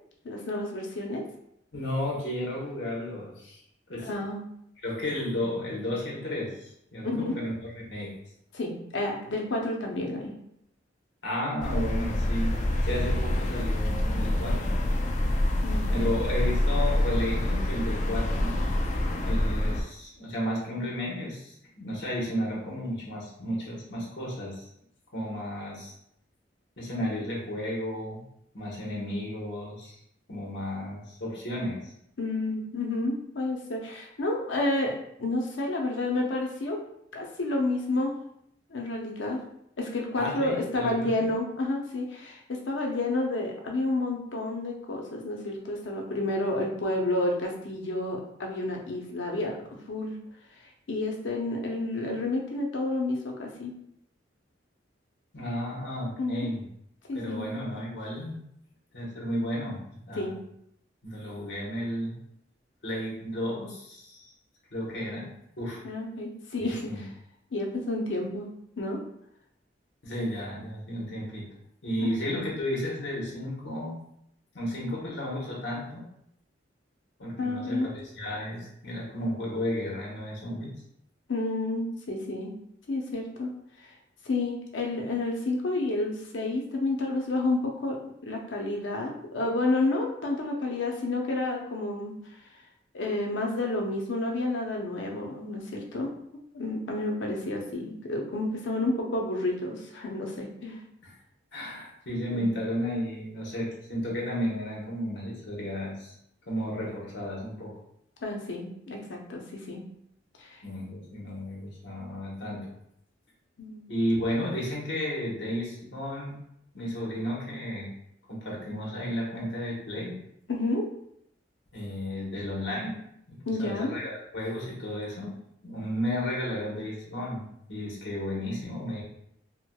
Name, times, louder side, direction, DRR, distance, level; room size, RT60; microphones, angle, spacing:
voice 1, 0.2-1.2 4.0-4.4 7.0-7.4 8.5-10.3 15.6-16.1 32.2-36.8 37.1-38.1 38.7-39.4 39.8-49.6 49.9-50.1 50.9-53.7 56.2-56.5 57.1-57.5 60.1-60.4 65.8-66.8 67.5-68.5 68.8-69.0 72.0-72.2 77.4-77.9 81.3-82.5 82.9-83.5 84.2-92.1 92.9-96.1 96.5-100.8 102.3-102.5 108.2-109.8 110.4-110.6 113.6-113.8 120.5-120.9 123.4-123.9, left 2 dB, 85° left, 0 dB, 0.7 m, -30 dB
voice 2, 1.7-3.6 3.9-4.1 4.8-8.1 11.2-14.8 15.9-18.5 19.3-24.6 25.1-25.9 26.8-28.2 28.5-29.9 30.3-31.9 40.2-41.3 55.3-56.7 57.1-58.4 58.9-60.3 61.0-62.2 62.8-64.3 64.7-65.8 66.6-67.0 70.0-71.5 71.8-74.0 74.5-76.1 77.2-80.7 101.0-101.2 101.5-106.1 106.5-107.7 110.6-112.7 113.9-116.4 116.7-117.9 118.3-120.2 121.7-123.0 123.3-125.3 125.6-129.0, left 1 dB, 70° left, -4 dB, 1.1 m, -33 dB
sound 1, 11.6-19.8, left 1 dB, 40° left, 0.4 m, -26 dB
4.4 x 2.1 x 2.3 m, 0.73 s
head